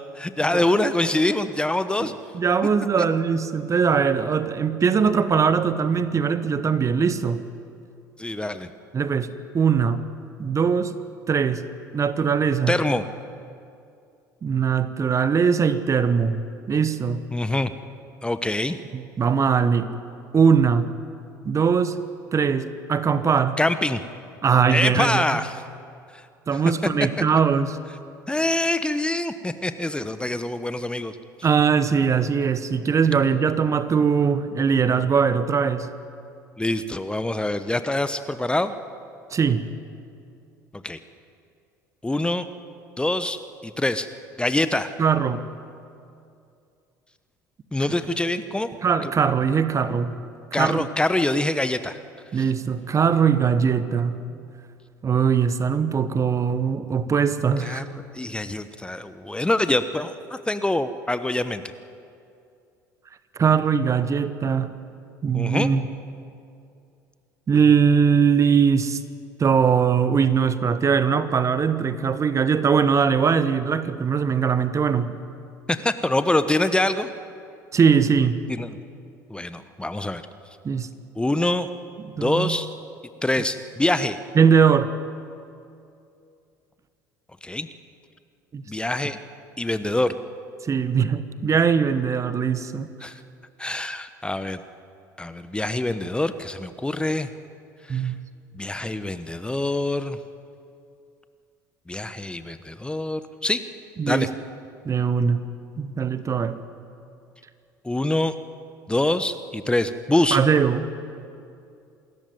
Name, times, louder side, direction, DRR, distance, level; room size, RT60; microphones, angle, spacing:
voice 1, 0.2-2.1 8.2-8.7 12.7-13.0 17.3-17.7 18.2-18.8 23.6-24.0 24.7-25.6 26.1-26.2 28.3-31.2 36.6-38.7 40.7-41.0 42.0-42.5 43.0-44.1 44.4-44.9 47.7-48.7 49.0-49.1 50.5-52.0 52.3-52.5 57.6-57.8 58.1-61.6 65.3-65.7 75.7-77.1 78.5-78.7 79.3-80.2 81.2-81.7 82.2-82.7 83.2-84.2 87.4-87.7 88.7-89.2 89.6-90.1 93.0-93.1 93.6-94.6 95.2-97.3 97.9-98.1 98.5-100.2 101.9-103.6 104.1-104.3 107.8-108.3 108.9-110.4, left 1 dB, 10° left, 11 dB, 1.0 m, -25 dB
voice 2, 2.0-7.4 8.9-10.1 10.4-10.9 11.3-11.6 11.9-12.8 14.4-16.4 16.7-17.2 18.9-19.9 20.3-20.9 21.4-22.0 22.3-23.6 24.4-25.2 26.5-27.8 31.4-35.9 39.3-39.6 45.0-45.5 47.9-48.0 48.8-50.1 50.5-50.9 52.3-54.2 55.0-57.8 63.4-64.7 65.2-65.9 67.5-69.0 69.4-75.1 77.7-78.4 80.6-80.9 82.2-82.6 84.3-84.9 88.5-88.6 90.6-92.9 97.9-98.1 104.0-104.3 104.8-105.5 105.8-106.6 110.3-110.9, right 6 dB, 30° right, 12 dB, 1.2 m, -21 dB
27.0 x 14.0 x 9.5 m, 2.5 s
figure-of-eight pair, 60°, 10 cm